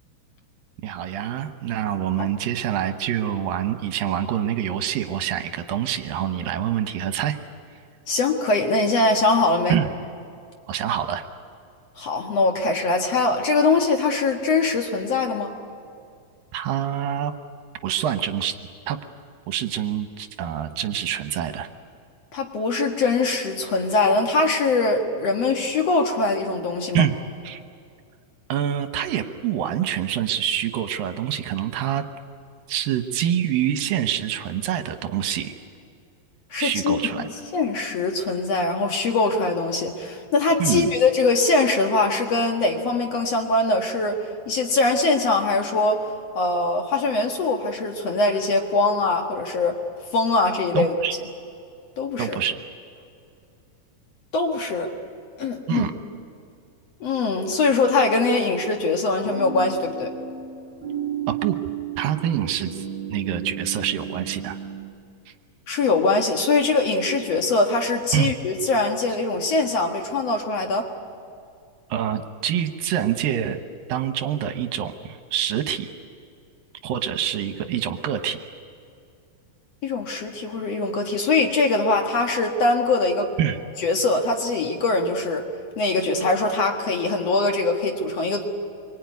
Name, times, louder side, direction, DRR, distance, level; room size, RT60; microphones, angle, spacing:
voice 1, 0.8-7.4 9.7-9.9 10.7-11.2 16.5-17.3 17.8-18.6 18.9-19.0 19.5-21.7 26.9-27.1 27.4-27.6 28.5-32.0 32.7-35.5 36.6-37.3 40.6-40.9 50.7-51.1 52.2-52.6 55.7-55.9 61.3-61.6 62.0-64.6 68.1-68.3 71.9-73.6 73.9-75.9 76.8-78.4 83.4-83.6, right 10 dB, 75° right, 8 dB, 2.7 m, -26 dB
voice 2, 8.1-9.8 12.0-15.5 22.3-27.0 36.5-37.0 37.5-46.1 46.3-49.8 50.1-50.9 52.0-52.4 54.3-54.9 55.4-55.9 57.0-60.1 65.7-70.9 79.8-83.3 83.8-85.5 85.8-88.4, left 3 dB, 50° left, 3 dB, 2.4 m, -22 dB
sound 1, 59.2-64.8, right 8 dB, 5° right, 3.8 m, -33 dB
25.0 x 24.0 x 9.4 m, 2.4 s
omnidirectional pair, 4.2 m